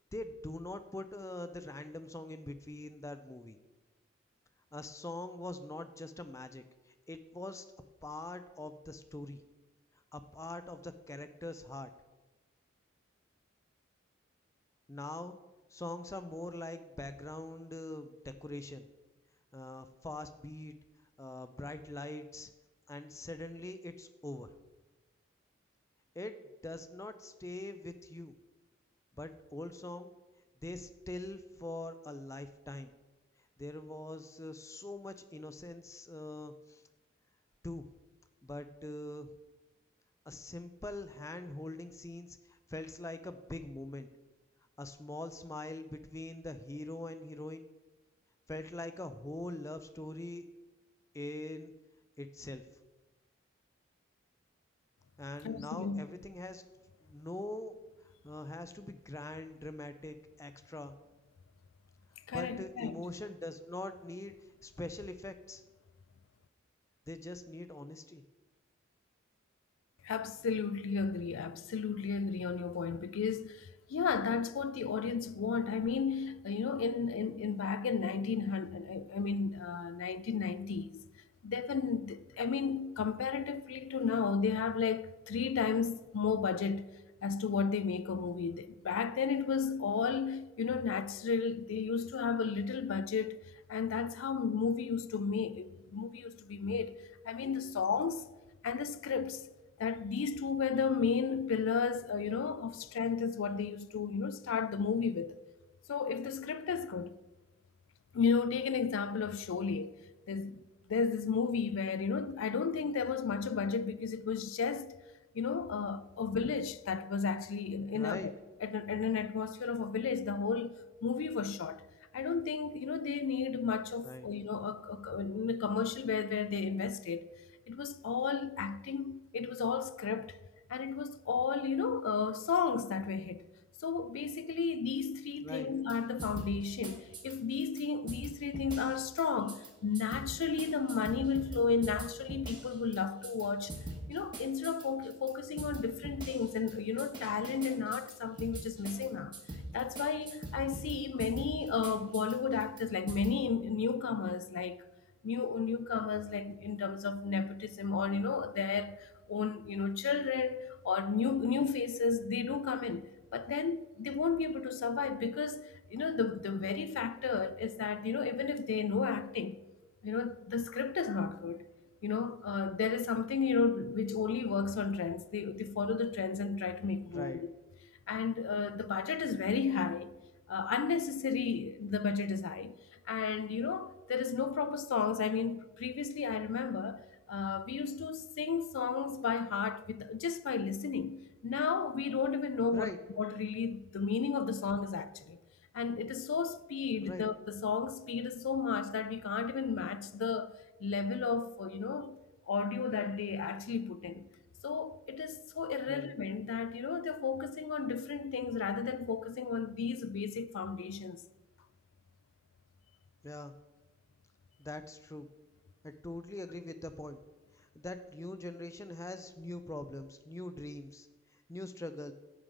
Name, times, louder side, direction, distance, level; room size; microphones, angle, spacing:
voice 1, 0.1-3.6 4.7-7.7 8.0-9.4 10.1-11.9 14.9-15.4 15.7-18.9 19.5-20.7 21.2-22.5 22.9-24.5 26.2-26.3 26.6-28.3 29.1-30.1 30.6-32.9 33.6-36.8 37.6-37.8 38.4-39.3 40.3-44.1 44.8-47.7 48.5-50.5 51.1-51.7 52.2-52.7 55.2-56.6 57.0-57.7 58.2-60.9 62.3-64.3 64.6-65.6 67.1-68.2 117.9-118.3 124.0-124.3 135.4-135.7 177.1-177.4 192.7-193.0 197.0-197.3 205.9-206.1 213.2-213.5 214.6-215.3 215.8-217.2 217.5-221.1 221.5-222.1, left 2 dB, 15° left, 0.4 m, -43 dB
voice 2, 55.4-56.1 62.3-62.9 70.0-81.0 81.4-86.9 87.2-93.4 93.7-98.3 98.6-99.4 99.8-105.4 105.9-107.1 108.1-114.9 115.3-118.3 118.6-121.9 122.1-127.2 127.7-130.4 130.7-133.4 133.8-143.8 144.1-149.4 149.7-154.8 155.2-169.6 170.0-171.6 172.0-177.5 178.1-180.1 180.5-182.8 183.1-195.4 195.7-202.2 202.5-204.3 204.6-211.2, left 6 dB, 80° left, 0.4 m, -33 dB
sound 1, 135.9-136.0 136.2-137.8 138.1-138.3 138.5-139.2 139.5-139.7 139.9-141.6 141.8-143.4 143.7-145.3 145.6-145.8 146.0-146.7 147.0-149.1 149.3-150.9 151.2-152.8 153.1-153.3, right 2 dB, 20° right, 1.2 m, -42 dB
9.7 x 3.8 x 6.3 m
head